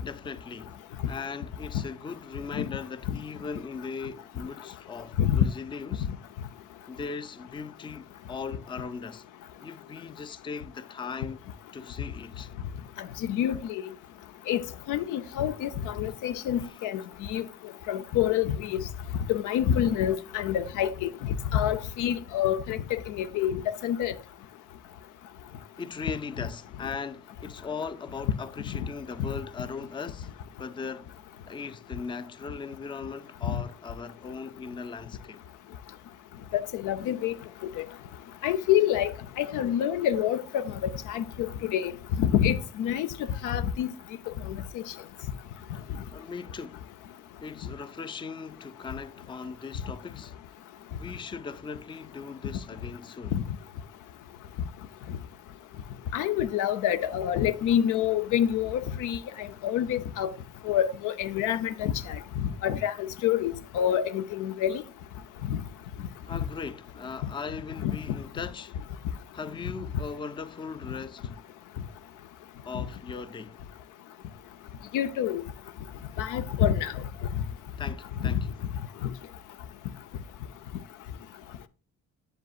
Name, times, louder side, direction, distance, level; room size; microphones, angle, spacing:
voice 1, 0.0-6.1 6.9-9.3 9.6-11.4 11.7-12.5 16.6-16.8 25.8-30.3 30.6-31.1 31.4-35.4 45.7-46.9 47.4-50.4 51.0-53.4 66.3-68.8 69.3-71.3 72.6-73.6 77.8-78.5, left 5 dB, 15° left, 0.4 m, -39 dB
voice 2, 13.2-13.6 14.5-14.6 14.9-17.0 17.3-17.4 17.9-18.8 19.3-21.1 21.5-24.1 33.5-33.6 36.5-37.3 37.8-37.9 38.4-39.1 39.4-43.1 43.4-43.9 44.5-44.8 53.3-53.4 56.1-60.3 60.6-61.9 62.4-64.8 65.5-65.6 67.8-68.0 72.7-72.8 74.9-75.4 76.2-76.9 78.2-78.4, left 10 dB, 90° left, 0.6 m, -27 dB
7.7 x 6.9 x 2.4 m
cardioid pair, 90°, 30 cm